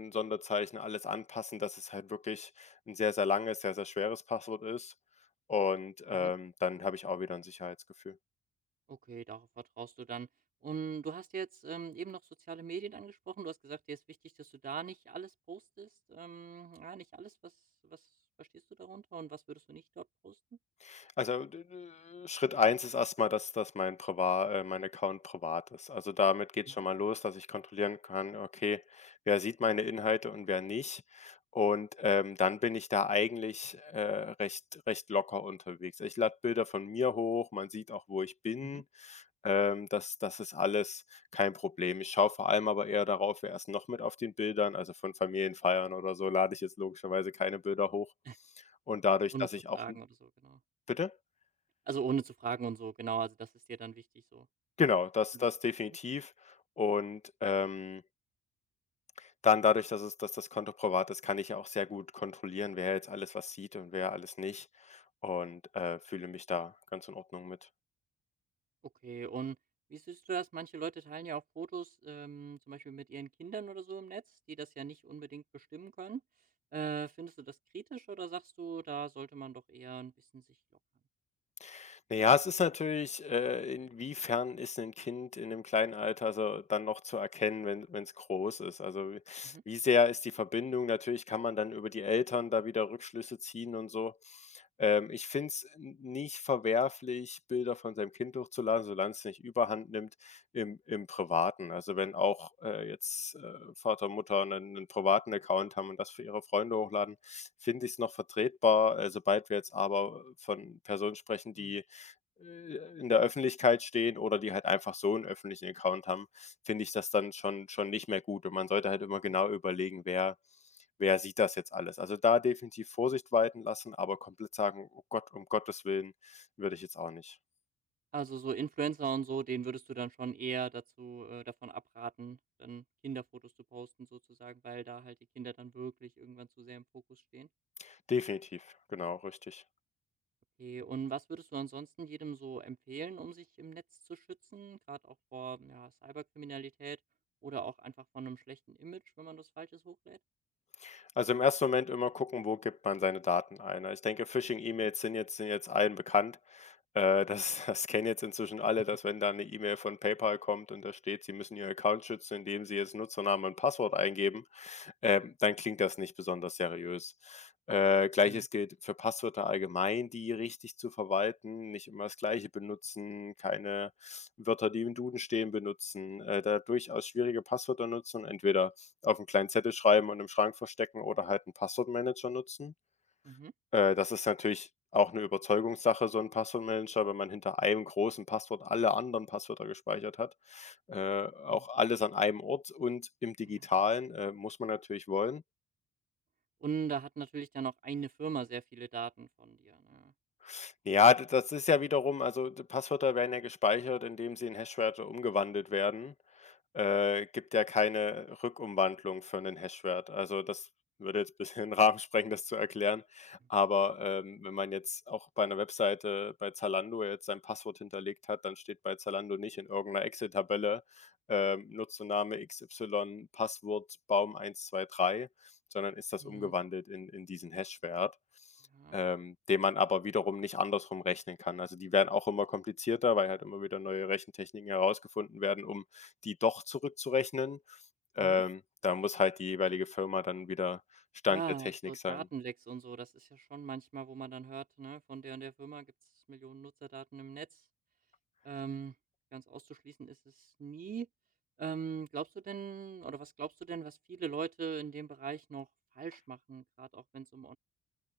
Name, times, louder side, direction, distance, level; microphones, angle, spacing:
voice 1, 0.0-4.9 5.5-7.7 8.0-8.1 20.8-48.1 48.9-49.8 50.9-51.1 54.8-58.0 59.2-67.6 81.6-112.1 112.4-120.3 121.0-127.3 137.8-139.6 150.8-182.7 183.7-184.7 184.9-195.4 200.4-210.6 211.0-218.5 218.8-225.3 225.7-228.1 228.9-237.8 238.2-240.8 241.2-241.4 242.0-242.2, left 5 dB, 35° left, 1.2 m, -32 dB
voice 2, 8.9-10.3 10.6-12.2 12.5-14.0 14.4-17.3 17.8-18.0 18.4-18.5 18.8-20.3 38.6-38.8 48.3-48.4 49.3-49.5 49.7-50.1 50.4-50.6 51.9-54.0 54.3-54.5 55.3-55.5 69.0-69.6 69.9-74.2 74.5-76.2 76.7-80.4 89.4-89.6 111.6-111.8 128.1-133.2 133.7-136.8 137.1-137.5 140.6-143.8 144.1-144.2 144.5-147.0 147.4-150.2 168.3-168.4 183.2-183.5 191.5-191.6 193.4-193.6 196.6-200.1 226.2-226.5 228.7-229.0 238.2-238.4 241.3-245.9 246.3-247.5 248.4-248.9 249.3-250.2 250.6-251.1 251.6-255.7 256.0-257.6, right 6 dB, 45° right, 3.8 m, -41 dB
cardioid pair, 90°, 20 cm